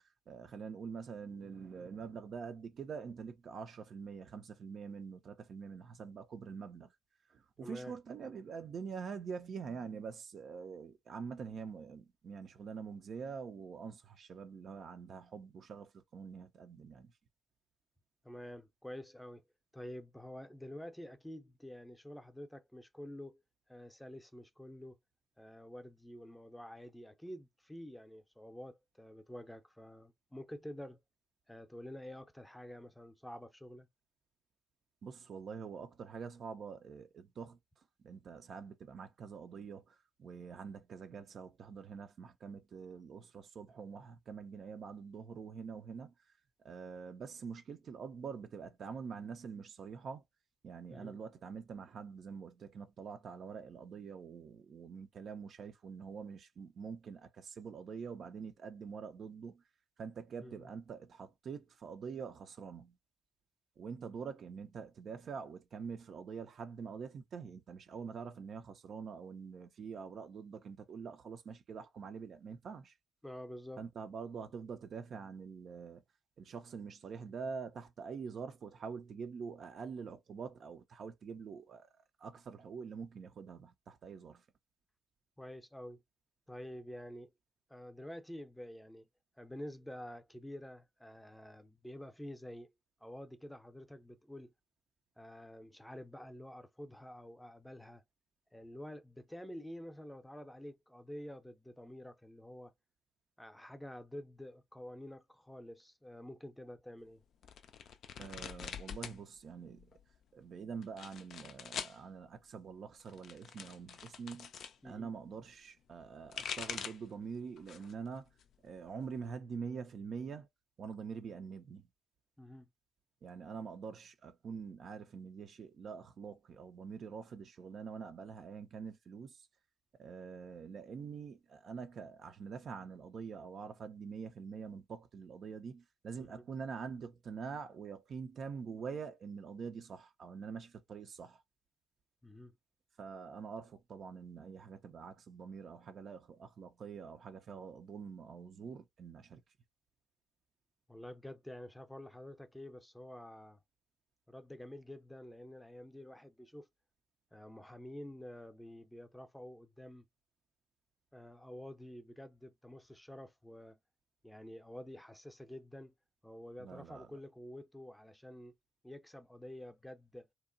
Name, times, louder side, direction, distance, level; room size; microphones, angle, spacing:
voice 1, 0.0-6.9 7.3-17.1 35.0-46.1 46.6-50.2 50.6-59.6 60.0-63.0 63.8-72.9 73.8-76.0 76.4-81.9 82.2-84.4 108.2-110.0 110.3-114.5 114.8-118.3 118.6-120.5 120.8-121.9 123.2-129.5 130.0-141.4 143.0-149.4 166.6-167.1, right 6 dB, 55° right, 0.4 m, -45 dB
voice 2, 7.6-7.9 18.2-19.4 19.7-23.4 23.7-25.0 25.4-31.0 31.5-33.9 50.9-51.2 60.4-60.7 73.2-73.8 85.4-86.0 86.5-87.3 87.7-89.1 89.4-92.7 93.0-94.5 95.2-98.0 98.5-102.7 103.4-107.2 114.8-115.1 122.4-122.7 136.2-136.3 142.2-142.5 150.9-153.6 154.3-156.7 157.3-160.0 161.1-163.8 164.2-165.9 166.2-168.5 168.8-170.3, left 1 dB, 5° left, 0.5 m, -49 dB
sound 1, 107.4-109.2 109.5-110.2 110.8-112.0 113.0-114.8 116.0-117.1 117.6-118.0 118.4-119.4, left 7 dB, 65° left, 0.3 m, -44 dB
2.8 x 2.1 x 2.5 m
hypercardioid pair, 45°, 0 cm